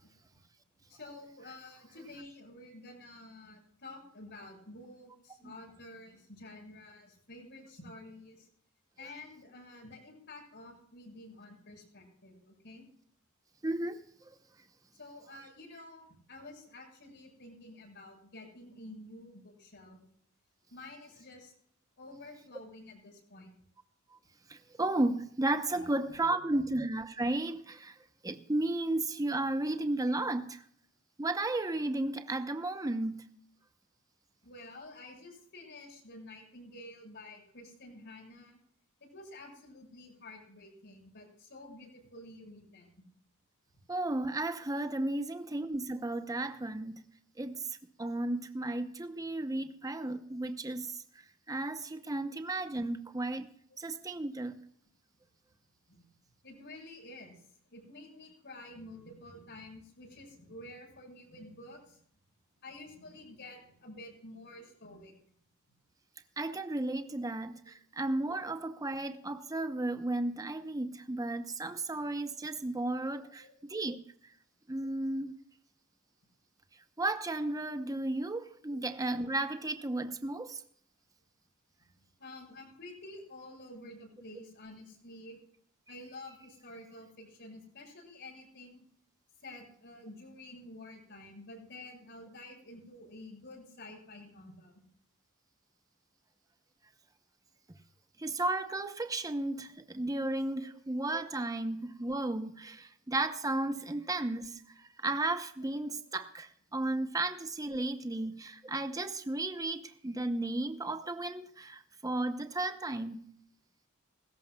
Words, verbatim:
So, uh, today we're gonna talk about books, authors, genres, favorite stories, and uh, the impact of reading on perspective, okay? Mm-hmm. So, uh, you know, I was actually thinking about getting a new bookshelf. Mine is just overflowing at this point. Oh, that's a good problem to have, right? It means you are reading a lot. What are you reading at the moment? Well, I just finished The Nightingale by Kristen Hanna. It was absolutely heartbreaking, but so beautifully written. Oh, I've heard amazing things about that one. It's on my to be read pile, which is, as you can't imagine, quite sustained. It really is. It made me cry multiple times, which is rare for me with books. I usually get a bit more stoic. I can relate to that. I'm more of a quiet observer when I read, but some stories just borrowed deep. Mm, What genre do you get, uh, gravitate towards most? Um, I'm pretty all over the place, honestly. I love historical fiction, especially anything set uh, during wartime, but then I'll dive into a good sci fi novel. Historical fiction during wartime. Whoa, that sounds intense. I have been stuck on fantasy lately. I just reread The Name of the Wind for the third time.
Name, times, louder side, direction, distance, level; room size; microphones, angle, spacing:
voice 1, 0.9-8.5 9.0-12.9 15.0-20.0 20.7-21.5 22.0-23.5 25.7-26.6 34.4-38.6 39.0-42.9 45.1-45.2 55.9-56.0 56.4-57.4 57.7-62.0 62.6-65.1 73.2-73.5 78.7-78.8 82.2-85.4 85.9-88.8 89.4-94.7 100.6-100.7 103.9-104.1 106.1-106.2 108.1-108.2, left 2 dB, 55° left, 7.5 m, -50 dB
voice 2, 13.6-14.0 24.5-28.0 28.2-30.6 31.2-33.3 43.9-47.0 47.4-47.7 48.0-51.0 51.5-53.5 53.8-54.6 66.4-74.0 74.7-75.3 77.0-80.6 98.2-113.3, right 2 dB, 15° right, 0.8 m, -34 dB
19.5 x 17.0 x 2.3 m
head